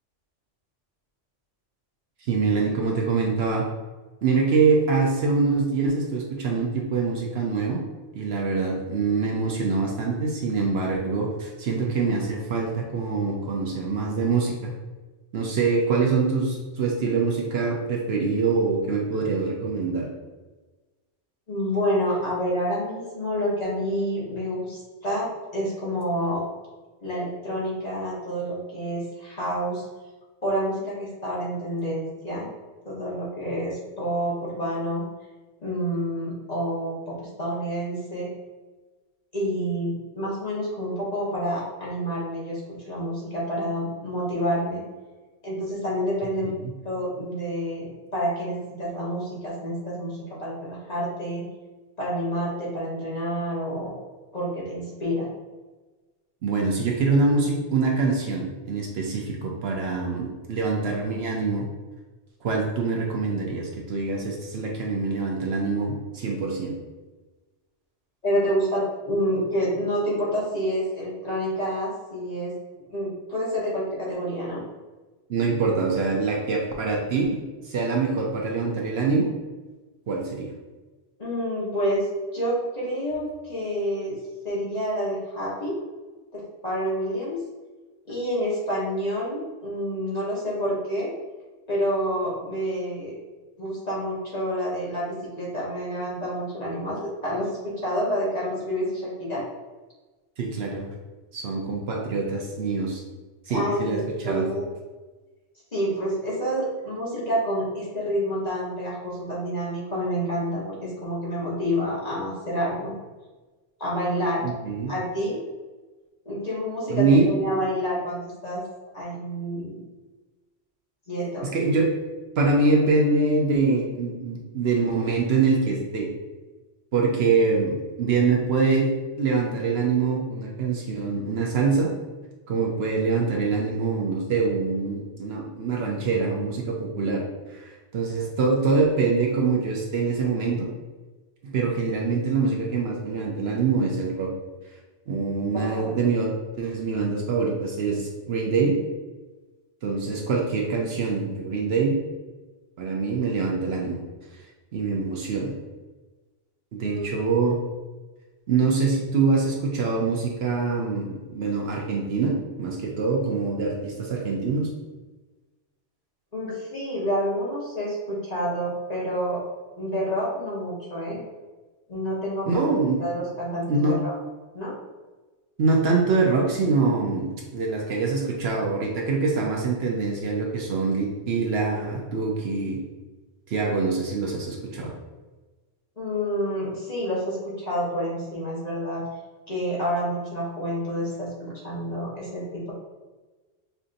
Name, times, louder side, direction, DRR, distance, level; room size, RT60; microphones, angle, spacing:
voice 1, 2.3-3.6 4.2-7.8 8.1-14.7 15.3-20.1 46.4-46.5 56.4-61.7 62.4-66.7 75.3-79.3 80.1-80.5 100.4-100.9 101.3-103.0 103.5-104.4 114.4-114.9 116.9-117.3 121.4-122.0 122.4-126.1 126.9-131.9 132.5-137.2 137.5-140.7 141.4-144.3 145.1-148.8 149.8-152.0 152.8-154.0 154.7-155.5 156.7-157.6 158.5-164.7 172.5-173.1 173.7-174.0 175.6-182.8 183.5-184.9, right 4 dB, 65° right, -1 dB, 0.8 m, -24 dB
voice 2, 21.5-26.4 27.0-29.8 30.4-32.5 32.8-35.0 35.6-38.3 39.3-44.8 45.4-46.5 46.8-51.5 52.0-54.0 54.3-55.3 68.2-72.5 72.9-74.6 81.2-84.2 84.4-85.8 86.3-87.4 88.1-91.1 91.7-93.1 93.6-99.4 103.5-104.0 104.2-104.7 105.7-112.9 113.8-114.5 114.9-115.4 116.2-118.6 118.9-119.8 121.1-121.5 145.5-145.9 156.8-157.0 166.3-169.4 169.8-171.2 171.9-172.7 173.0-174.1 174.5-174.7 186.0-189.0 189.5-192.7, equal, 35° left, -7 dB, 1.1 m, -28 dB
5.6 x 2.6 x 2.5 m, 1.2 s
omnidirectional pair, 1.2 m